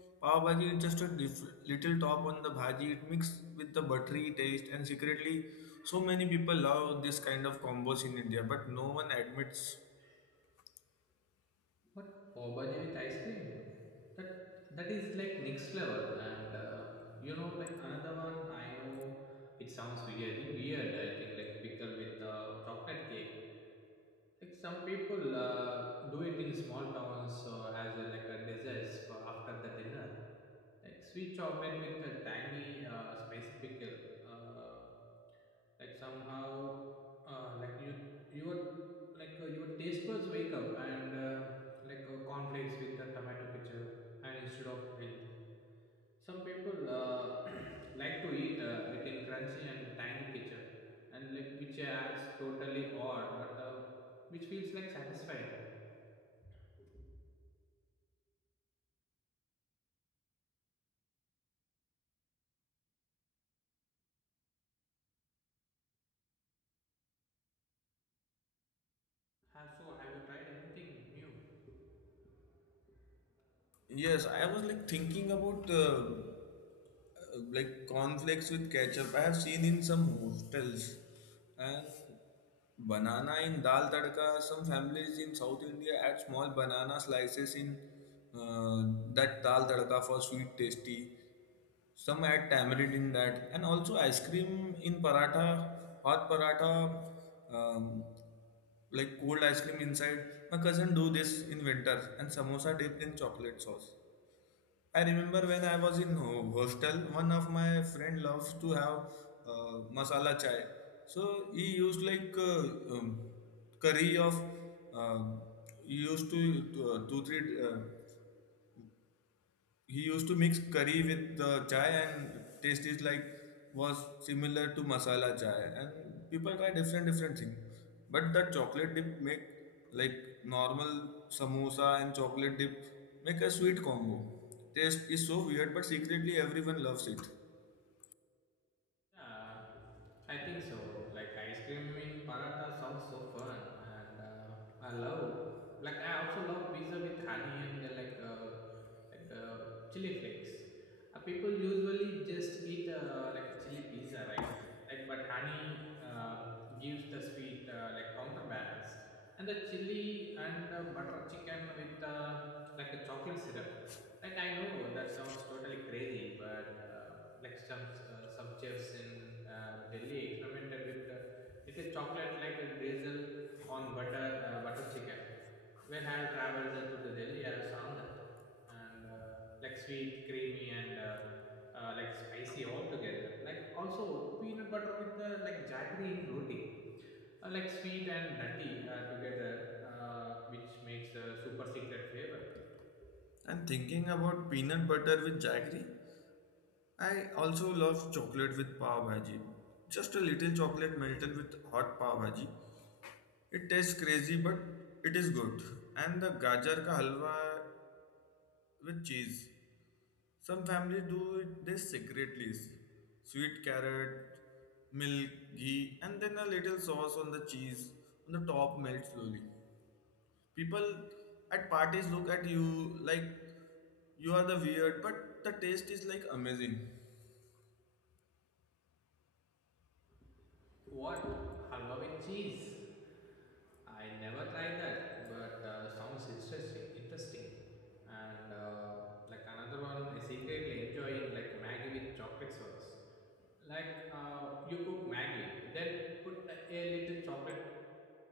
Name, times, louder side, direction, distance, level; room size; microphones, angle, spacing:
voice 1, 0.2-9.8 73.9-76.4 77.2-81.0 81.6-82.2 82.8-87.8 88.3-91.1 92.0-97.1 97.5-98.2 98.9-103.9 104.9-110.7 111.1-113.4 113.8-115.5 115.8-118.0 118.8-118.9 119.9-123.4 123.7-127.8 128.1-129.5 129.9-132.9 133.2-134.4 134.7-137.3 149.2-149.3 154.4-154.7 173.6-173.7 193.4-196.0 197.0-202.6 203.0-203.2 203.5-207.8 208.8-209.5 210.5-212.8 213.3-214.3 214.9-217.9 218.3-219.6 220.6-221.1 221.5-223.6 224.2-227.0, left 7 dB, 80° left, 0.3 m, -35 dB
voice 2, 12.3-13.6 14.2-14.3 14.7-19.2 19.6-23.3 24.4-30.1 30.8-34.9 35.8-36.7 37.2-38.0 38.3-38.6 39.1-41.5 41.8-43.9 44.2-45.2 46.2-50.6 51.1-53.8 54.3-55.6 56.8-57.0 69.5-71.4 71.7-71.8 72.0-72.4 139.1-145.4 145.7-148.8 149.1-150.7 151.1-154.5 154.9-162.4 162.8-163.7 164.2-171.2 171.6-173.3 173.7-175.3 175.9-178.1 178.7-181.2 181.7-186.6 187.0-192.4 193.0-193.1 230.7-239.0 239.3-242.9 243.6-247.6, equal, 15° left, 1.6 m, -44 dB
14.0 x 5.3 x 6.6 m
head